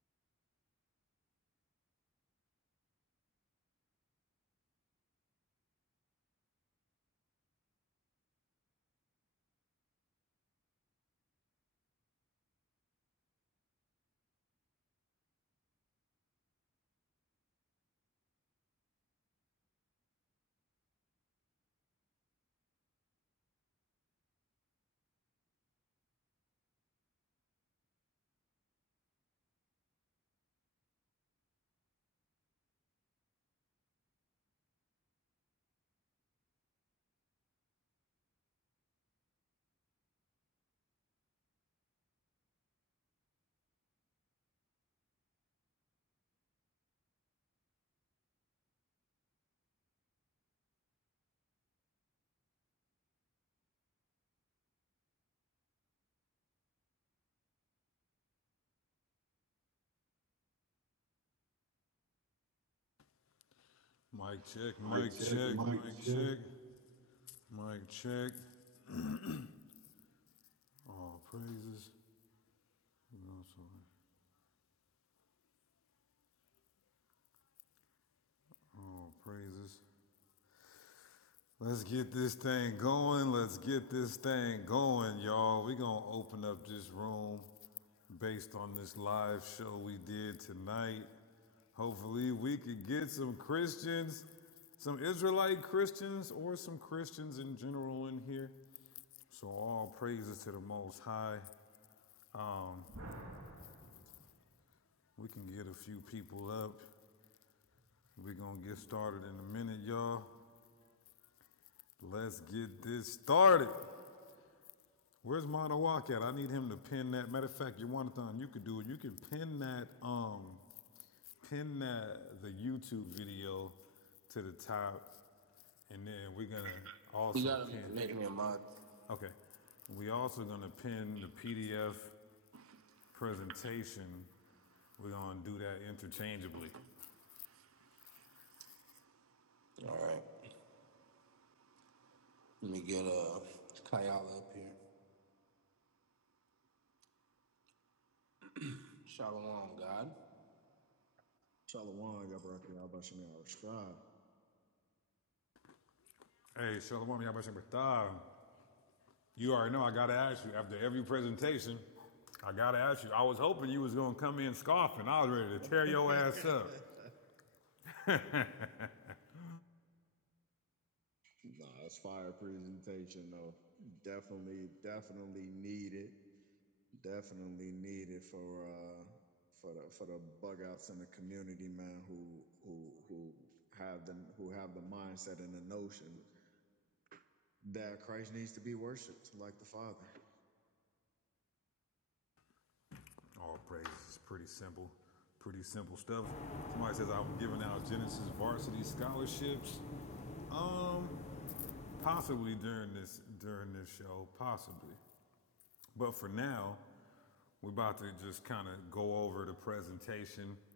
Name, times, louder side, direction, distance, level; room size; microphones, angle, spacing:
voice 1, 64.1-66.5 67.5-68.5 68.8-69.5 70.8-71.9 73.1-73.8 78.7-79.8 80.6-81.2 81.6-87.5 88.1-91.2 91.8-94.3 94.8-98.5 99.3-101.5 102.3-102.9 105.2-106.9 108.2-110.3 112.0-113.9 115.2-120.6 121.4-123.7 124.3-125.1 125.9-127.9 129.1-129.4 129.9-132.1 133.1-134.3 135.0-136.8 155.7-155.8 156.6-158.3 159.4-162.1 162.4-166.7 167.8-169.6 192.9-194.9 195.4-196.4 196.7-199.8 200.5-201.2 202.0-205.0 206.0-206.8 207.6-210.6, left 5 dB, 65° left, 0.6 m, -39 dB
voice 2, 64.8-66.3 126.6-127.0 127.3-128.6 131.2-131.3 132.5-132.8 133.6-133.7 136.5-137.1 137.5-138.7 139.8-140.6 142.0-144.7 148.4-150.1, right 4 dB, 75° right, 0.9 m, -41 dB
sound 1, 102.8-104.7 107.6-110.0, right 1 dB, 90° right, 4.4 m, -55 dB
voice 3, 151.7-154.0 165.6-167.1 171.2-176.1 176.9-179.2 179.5-186.5 187.1-187.2 187.6-190.2, right 3 dB, 40° right, 0.6 m, -49 dB
sound 2, 196.2-202.4, left 2 dB, 30° left, 1.0 m, -46 dB
30.0 x 24.5 x 7.6 m
head